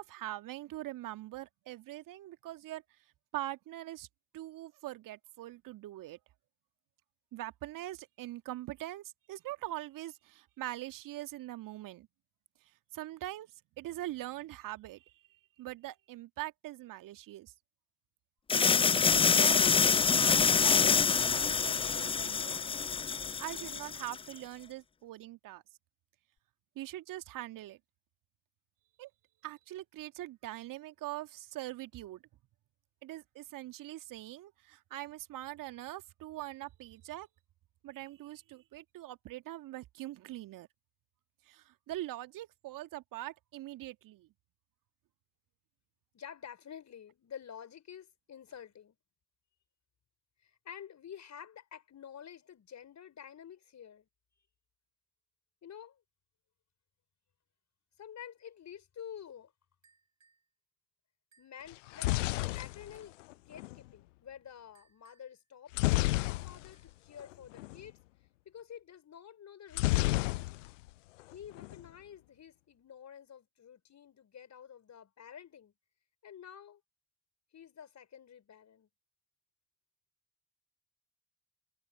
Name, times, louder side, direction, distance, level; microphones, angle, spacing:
voice 1, 0.0-2.8 3.3-4.1 4.3-6.2 7.3-12.1 12.6-13.5 13.8-15.2 15.6-17.5 18.5-18.8 19.1-19.7 20.0-22.8 23.4-25.6 26.8-27.8 29.0-29.1 29.4-32.2 33.0-37.3 37.8-40.7 41.5-44.3, right 15 dB, 55° right, 2.0 m, -43 dB
sound 1, 18.5-24.2, left 6 dB, 15° left, 0.4 m, -26 dB
voice 2, 46.1-49.0 50.4-54.1 55.6-56.0 58.0-59.5 61.4-62.1 62.4-68.0 68.5-70.3 71.3-75.7 76.2-76.8 77.5-78.9, left 8 dB, 45° left, 5.3 m, -50 dB
sound 2, 59.8-60.5 61.3-61.6 62.6-63.2 64.7-65.5 66.4-67.1, right 6 dB, 80° right, 7.7 m, -70 dB
sound 3, 61.7-63.8 65.7-66.9 67.2-67.3 67.6-67.8 69.7-70.9 71.2-71.8, left 19 dB, 75° left, 0.6 m, -31 dB
figure-of-eight pair, 45°, 38 cm